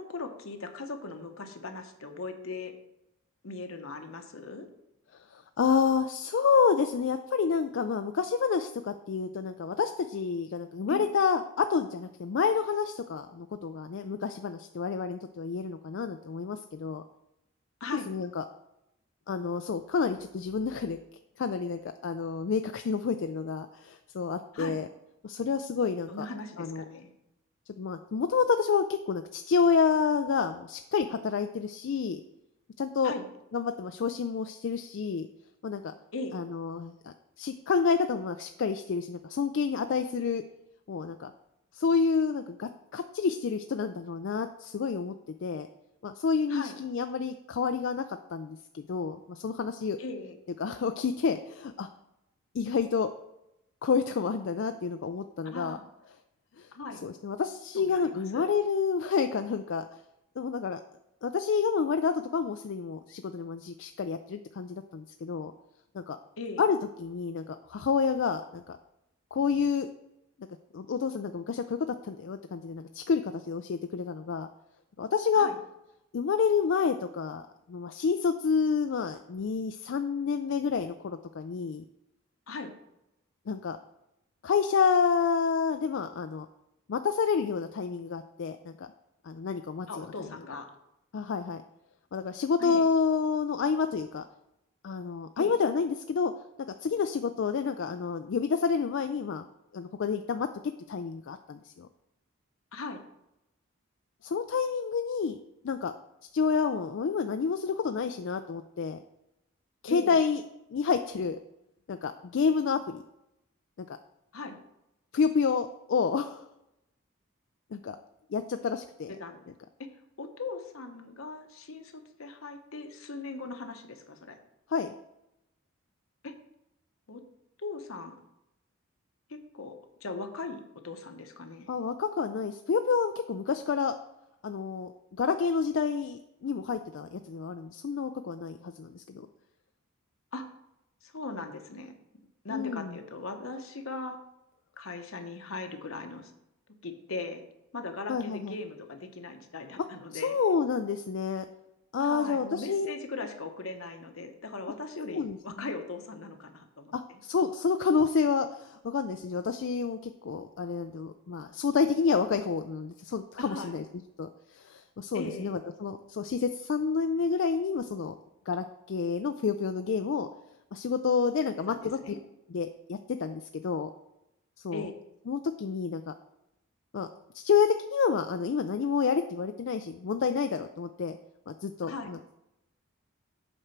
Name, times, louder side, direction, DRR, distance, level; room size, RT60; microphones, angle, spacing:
voice 1, 0.0-2.7 3.4-4.7 10.9-11.0 17.8-18.1 24.5-24.8 26.1-27.1 33.0-33.2 36.1-36.4 46.5-46.8 50.0-50.4 55.4-55.8 56.7-57.1 57.7-58.5 66.4-66.6 75.3-75.6 82.5-82.7 89.9-90.7 92.6-92.9 95.4-95.6 102.7-103.0 109.9-110.2 114.3-114.6 119.1-119.4 120.2-124.4 126.2-126.3 127.1-127.2 127.6-128.2 129.3-131.7 140.3-140.5 141.0-141.9 142.4-144.2 144.8-146.3 146.8-147.4 147.7-150.4 152.0-157.2 163.4-163.8 165.1-165.6 171.6-172.2 174.7-174.9 181.8-182.1, left 3 dB, 75° left, 7 dB, 0.9 m, -39 dB
voice 2, 5.3-17.0 18.1-18.4 19.3-21.0 21.4-24.9 25.2-26.3 26.6-26.8 27.8-32.2 32.8-33.1 33.5-35.3 35.6-35.9 36.3-40.4 40.9-41.3 41.7-45.1 45.4-45.7 46.0-50.0 50.6-51.9 52.5-53.1 53.8-55.8 56.6-56.7 57.0-59.8 60.4-60.8 61.2-65.5 65.9-66.2 66.6-68.8 69.3-69.9 70.7-74.5 75.0-75.5 76.1-81.8 83.5-83.8 84.4-86.5 86.9-88.9 89.2-90.3 91.1-91.6 92.1-94.2 94.8-96.3 96.8-99.4 99.7-101.9 104.2-105.4 105.6-105.9 106.3-109.0 109.8-110.4 110.7-111.4 111.9-113.0 115.1-116.4 117.7-118.0 118.3-119.1 124.7-124.9 131.7-133.9 134.4-134.9 135.2-139.3 142.5-142.9 148.1-148.5 150.1-151.5 151.9-152.9 155.1-155.7 156.9-163.8 164.2-168.1 168.5-170.3 170.7-172.2 172.5-173.9 174.6-174.9 175.3-176.1 176.9-177.1 177.3-181.2 181.5-182.4, left 5 dB, 60° left, 8 dB, 0.3 m, -29 dB
8.0 x 4.4 x 5.9 m, 0.86 s
head